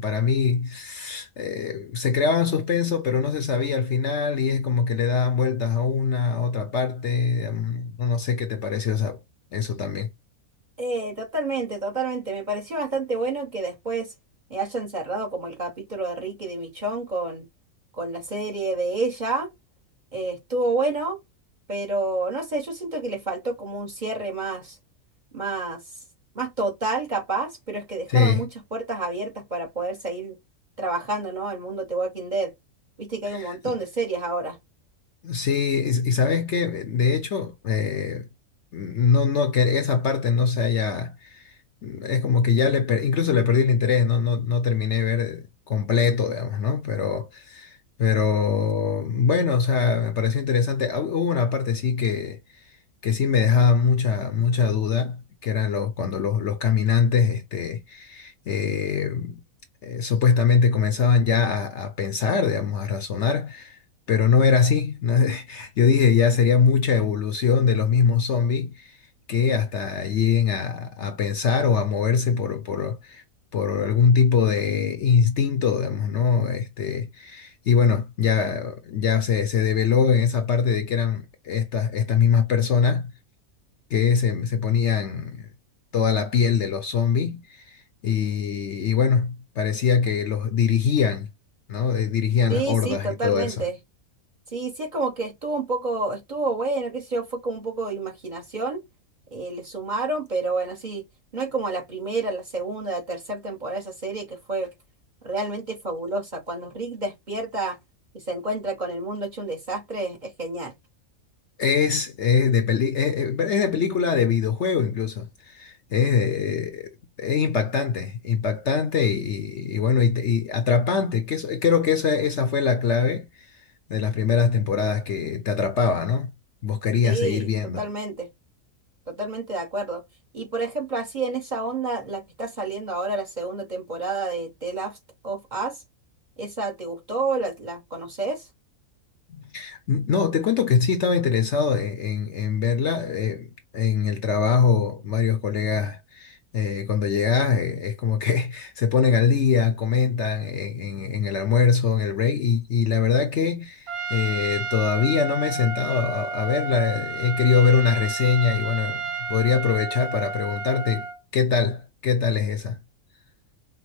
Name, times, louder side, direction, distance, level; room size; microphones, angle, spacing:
voice 1, 0.0-9.2 9.5-10.1 28.1-28.5 33.3-33.5 35.2-38.3 38.7-41.5 41.8-52.4 53.0-59.4 59.8-63.8 64.1-69.0 69.3-73.2 73.5-83.1 83.9-85.5 85.9-91.3 91.7-93.7 111.6-116.9 117.2-123.3 123.9-126.3 126.6-127.9 139.3-161.1 161.3-162.8, left 6 dB, 60° left, 0.9 m, -23 dB
voice 2, 10.8-14.1 14.5-17.5 18.0-19.5 20.1-21.2 21.7-24.8 25.3-25.8 26.3-30.4 30.8-32.5 33.0-34.6 92.5-93.8 94.5-98.8 99.3-101.0 101.3-104.7 105.2-107.8 108.1-110.7 127.0-127.5 127.8-128.3 129.1-130.0 130.3-135.0 135.2-135.8 136.4-138.4, right 3 dB, 35° right, 1.1 m, -29 dB
Trumpet, 153.9-161.2, right 5 dB, 80° right, 1.4 m, -31 dB
5.8 x 2.2 x 3.1 m
omnidirectional pair, 1.5 m